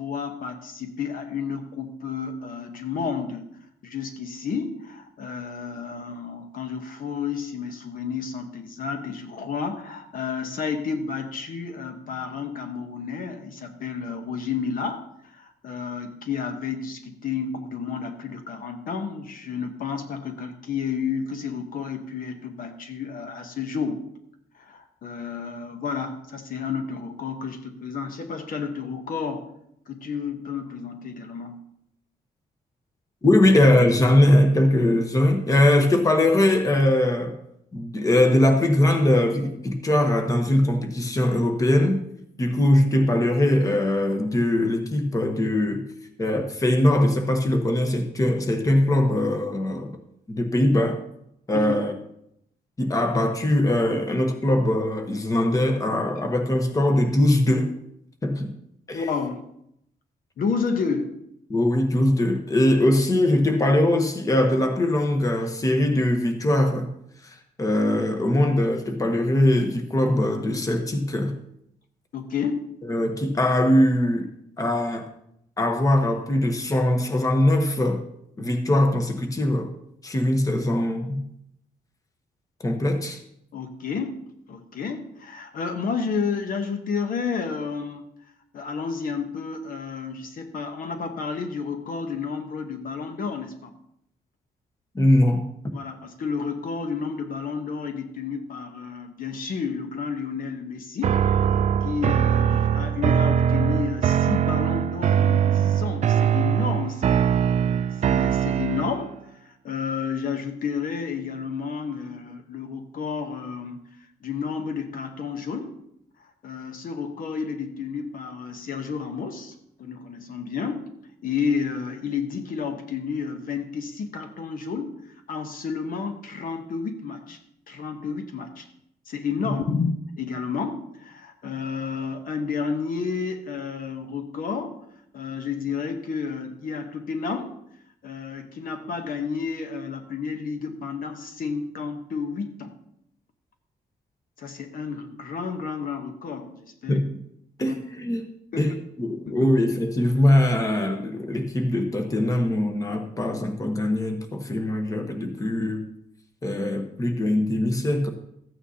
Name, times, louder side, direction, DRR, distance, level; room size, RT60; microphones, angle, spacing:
voice 1, 0.0-3.5 3.8-24.0 24.5-29.5 29.9-31.6 51.5-51.7 58.9-59.4 60.4-61.1 72.1-72.7 83.5-84.2 84.5-88.1 88.5-93.7 95.3-95.4 95.7-101.2 101.8-107.1 108.0-113.8 114.2-115.8 116.2-120.9 121.2-127.4 127.7-128.7 129.1-134.8 135.1-137.5 138.0-142.8 144.4-147.0 147.7-147.8 148.5-148.7, left 5 dB, 60° left, 6 dB, 1.0 m, -31 dB
voice 2, 33.2-37.3 37.7-42.1 42.4-45.9 46.2-50.0 50.3-51.0 51.5-51.9 52.8-57.7 58.2-58.5 58.9-59.0 61.5-66.9 67.2-71.3 72.8-74.3 74.6-75.1 75.6-78.0 78.4-79.7 80.0-81.2 82.6-83.2 94.9-95.5 129.4-129.6 146.9-147.1 147.6-148.3 148.6-155.8 156.4-158.1, left 1 dB, 20° left, 5 dB, 1.1 m, -21 dB
sound 1, 101.0-109.1, right 8 dB, 45° right, 0.4 m, -22 dB
14.0 x 8.9 x 2.8 m, 0.75 s
cardioid pair, 140°, 16 cm